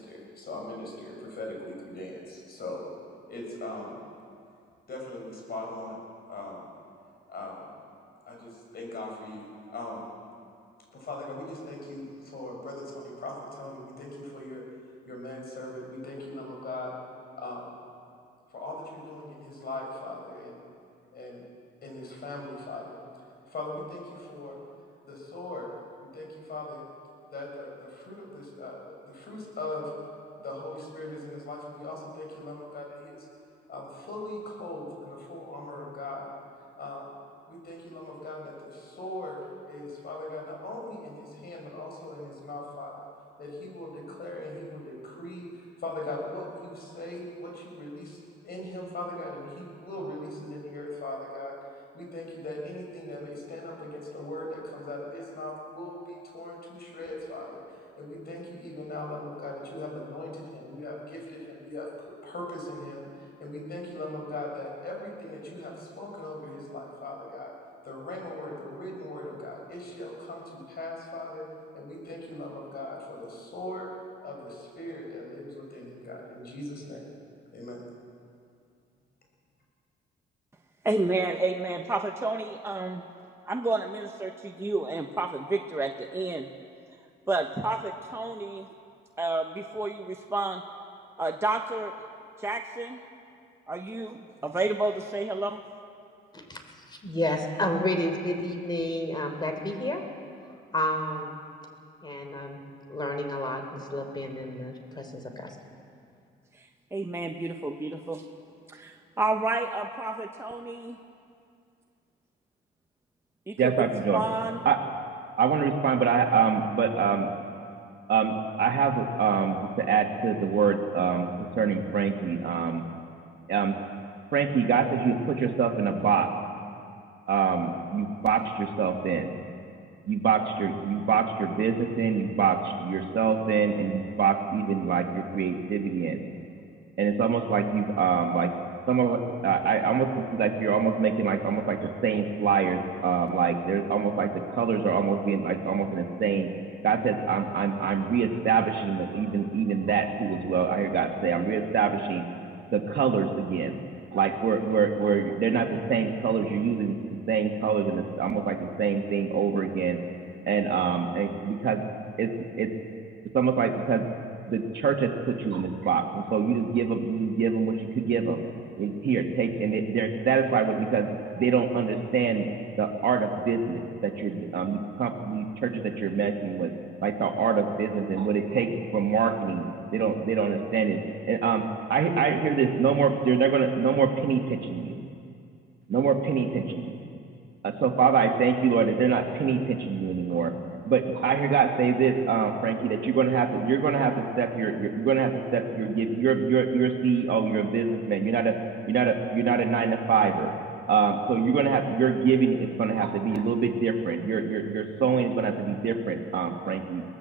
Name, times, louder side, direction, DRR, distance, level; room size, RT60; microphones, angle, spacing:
voice 1, 0.0-2.8 3.3-4.0 4.9-6.0 6.3-6.7 7.3-7.7 8.2-9.5 9.7-10.0 10.9-14.6 15.1-16.9 17.4-17.8 18.5-20.6 21.1-21.4 21.8-23.0 23.5-24.6 25.0-25.7 26.1-26.9 27.3-29.9 30.3-33.3 33.7-36.3 36.8-37.1 37.5-43.0 43.4-48.2 48.4-61.9 62.2-67.5 67.8-71.5 71.7-73.9 74.2-77.1 77.5-77.8, left 1 dB, 50° left, 0 dB, 7.3 m, -39 dB
voice 2, 80.8-83.0 83.5-86.5 87.3-88.7 89.2-90.6 91.2-91.9 92.4-93.0 93.7-95.6 106.6-108.2 108.7-111.0 113.5-113.8 114.1-114.6, right 2 dB, 15° right, 3 dB, 1.2 m, -30 dB
voice 3, 96.3-100.0 100.7-101.4 102.0-102.6 102.9-105.6, left 1 dB, 20° left, 5 dB, 3.6 m, -31 dB
voice 4, 113.6-114.2 114.7-114.8 115.4-117.3 118.1-121.3 121.6-122.8 123.5-123.8 124.3-126.3 127.3-129.3 130.1-136.2 137.0-138.5 138.9-146.5 146.8-152.3 152.7-153.8 154.1-156.9 157.3-160.0 160.5-161.9 162.2-162.7 163.3-164.1 164.5-168.4 168.8-171.1 171.3-172.4 172.8-176.7 177.0-179.7 179.9-181.0 181.3-181.6 181.9-185.0 185.9-187.0 187.6-190.5 190.8-198.6 198.9-200.5 200.9-207.0, right 6 dB, 55° right, 4 dB, 2.1 m, -25 dB
22.5 x 18.0 x 7.8 m, 2.3 s
cardioid pair, 90°, 20 cm